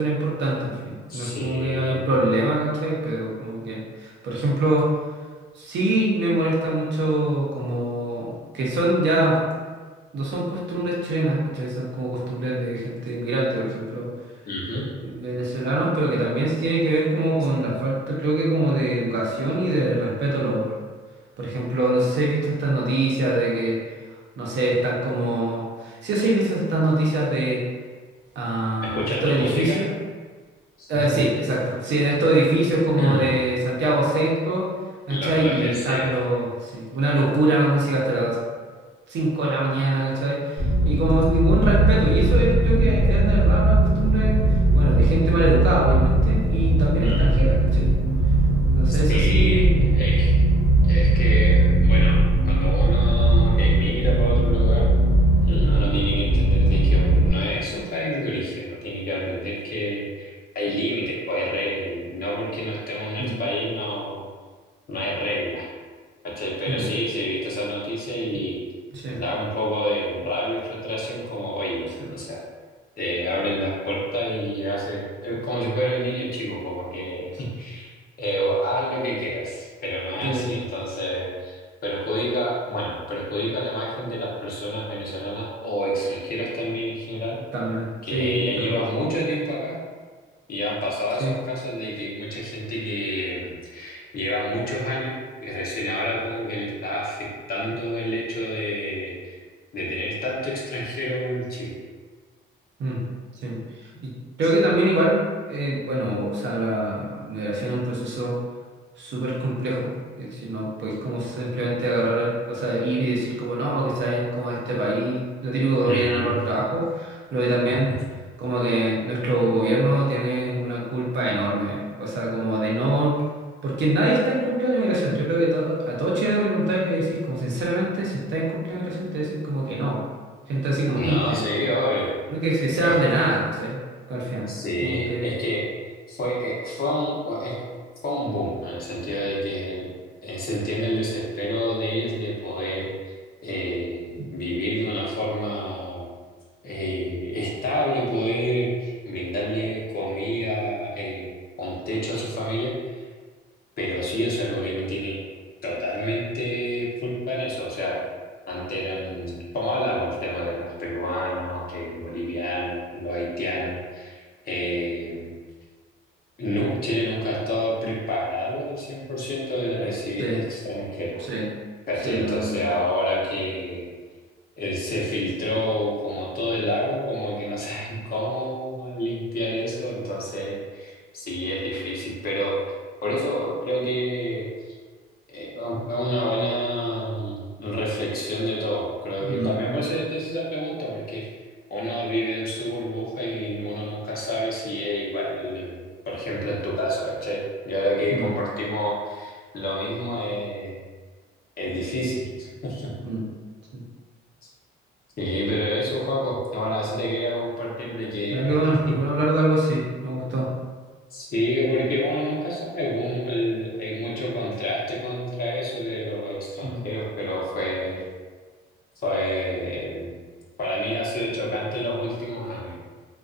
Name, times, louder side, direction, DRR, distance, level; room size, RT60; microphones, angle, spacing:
voice 1, 0.0-4.9 5.6-9.4 10.1-14.1 15.0-20.8 21.4-23.8 24.4-27.6 28.4-29.9 30.9-34.7 35.1-38.4 39.1-44.4 44.7-47.9 48.7-49.9 63.2-63.3 66.7-66.8 68.9-69.2 72.0-72.1 80.2-80.5 87.5-88.8 91.2-91.3 102.8-103.0 103.4-103.6 104.0-104.1 104.4-105.2 105.5-108.4 109.0-117.9 118.4-123.2 123.6-130.0 130.5-131.4 132.3-133.8 134.1-134.5 134.8-135.3 144.2-144.3 170.2-170.4 171.3-171.5 172.0-172.5 189.2-189.5 198.1-198.3 203.0-203.2 203.7-203.8 208.3-210.5 216.6-216.8, right 1 dB, 65° right, -3 dB, 0.7 m, -24 dB
voice 2, 1.1-2.0 14.4-14.8 28.8-29.8 30.8-30.9 33.0-33.3 35.1-36.2 47.0-47.6 48.9-50.4 50.8-54.9 55.4-64.2 64.9-65.7 66.2-68.6 69.1-72.4 73.0-77.9 78.2-87.4 88.0-89.8 90.5-95.2 95.4-99.4 99.7-101.7 115.8-116.4 117.6-117.8 131.0-132.1 132.8-132.9 134.5-135.6 136.1-137.6 138.0-139.9 140.2-143.1 143.4-146.1 146.6-151.3 151.6-153.1 153.8-155.2 155.6-158.0 158.5-165.3 166.4-171.2 171.9-173.9 174.6-182.6 183.0-184.4 185.3-191.3 191.7-195.7 196.1-200.8 201.6-202.9 205.2-209.0 211.1-218.0 219.0-220.2 220.6-222.9, equal, 50° left, -4 dB, 0.8 m, -28 dB
sound 1, 40.6-57.3, right 1 dB, 90° left, 0.8 m, -18 dB
2.4 x 2.2 x 2.4 m, 1.4 s
cardioid pair, 90°, 20 cm